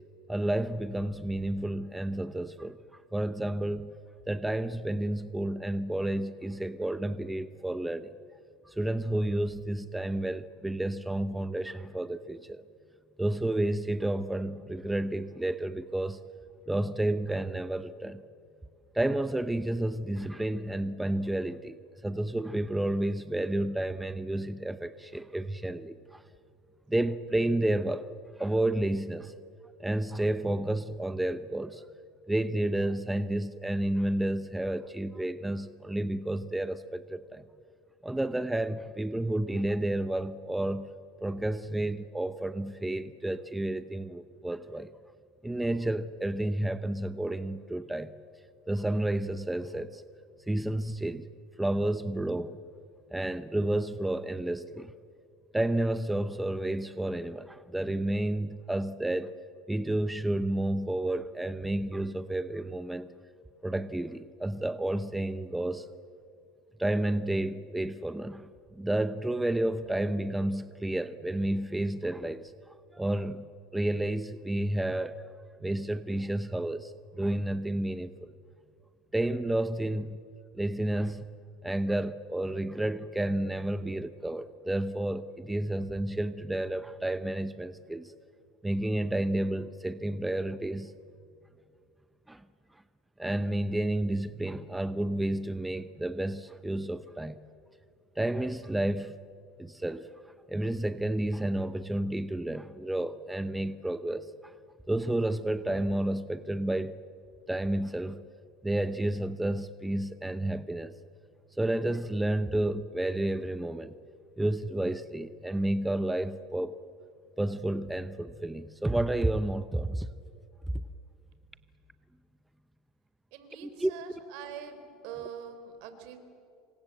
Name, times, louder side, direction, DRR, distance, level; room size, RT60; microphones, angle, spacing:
voice 1, 0.3-2.8 3.1-3.9 4.3-8.1 8.6-12.6 13.2-16.2 16.7-18.2 18.9-26.2 26.9-28.1 28.4-29.3 29.8-31.8 32.3-37.4 38.0-40.9 41.2-44.9 45.4-48.1 48.7-50.0 50.5-51.3 51.6-52.6 53.1-54.9 55.5-59.4 59.7-63.1 63.6-65.9 66.8-73.5 73.7-75.3 75.6-78.1 79.1-80.2 80.5-81.3 81.6-88.1 88.6-90.9 92.3-92.4 93.2-97.4 98.2-99.1 99.6-100.1 100.5-104.5 104.9-107.0 107.5-108.2 108.6-110.9 111.6-113.9 114.4-116.8 117.4-120.1 120.7-120.8 123.6-123.9, right 1 dB, 5° right, 13 dB, 0.8 m, -31 dB
voice 2, 123.3-126.2, right 8 dB, 70° right, 9 dB, 3.9 m, -43 dB
27.0 x 25.0 x 8.0 m, 2.4 s
supercardioid pair, 115°, 0 cm